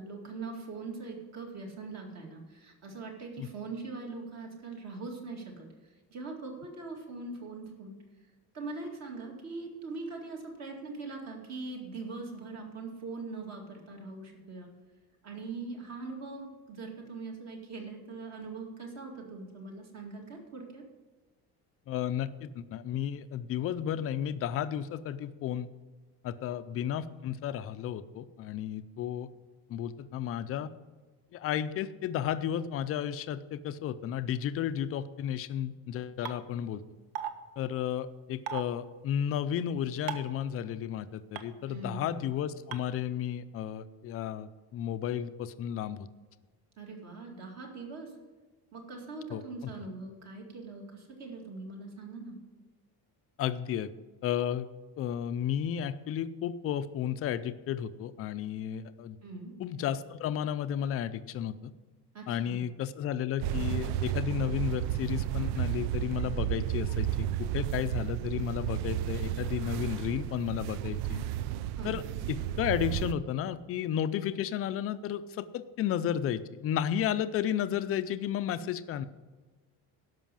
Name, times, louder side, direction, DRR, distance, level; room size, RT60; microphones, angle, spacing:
voice 1, 0.0-5.7 6.1-8.0 8.5-14.7 15.2-20.8 41.7-42.2 46.8-48.1 48.7-52.4 59.2-59.5 62.1-62.6 71.8-72.0, right 3 dB, 45° right, 1 dB, 2.2 m, -42 dB
voice 2, 21.9-25.7 26.2-29.3 29.7-30.7 31.3-36.8 37.6-46.1 49.3-49.7 53.4-53.9 54.2-54.7 55.0-59.2 59.6-61.7 62.3-71.2 71.8-72.0 72.3-79.1, left 10 dB, 35° left, 13 dB, 0.4 m, -33 dB
sound 1, 36.3-36.4 37.2-37.3 38.5-38.6 40.1-40.3 41.4-41.5 42.7-42.8, right 9 dB, 65° right, 0.9 m, -34 dB
sound 2, 63.4-73.1, right 12 dB, 80° right, 0.5 m, -32 dB
12.5 x 5.6 x 7.4 m, 1.3 s
cardioid pair, 175°, 39 cm